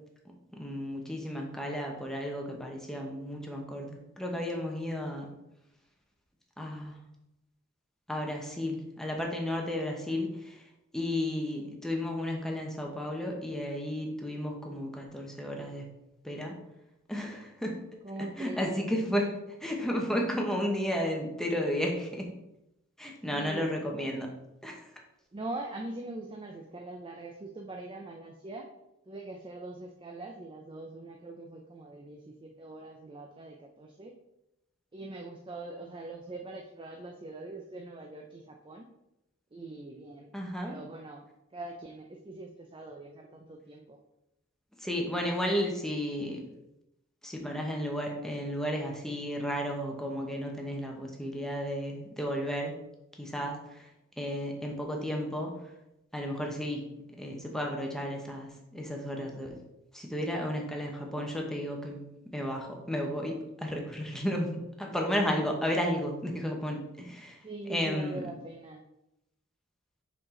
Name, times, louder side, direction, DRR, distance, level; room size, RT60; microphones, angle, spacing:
voice 1, 0.5-5.3 6.6-7.0 8.1-10.7 10.9-15.9 16.2-16.5 17.1-17.7 18.4-19.3 19.6-22.3 23.0-24.3 24.6-24.9 40.3-40.7 44.8-46.4 47.2-52.7 53.2-53.9 54.2-55.5 56.1-56.9 57.2-59.6 59.9-62.0 62.3-67.4 67.7-68.2, equal, ahead, 0 dB, 1.0 m, -33 dB
voice 2, 18.0-18.8 23.3-23.7 25.3-28.7 29.1-34.1 34.9-38.9 39.5-40.3 40.6-41.2 41.5-44.0 67.4-68.8, right 2 dB, 25° right, 2 dB, 0.5 m, -42 dB
5.7 x 5.1 x 3.8 m, 0.87 s
head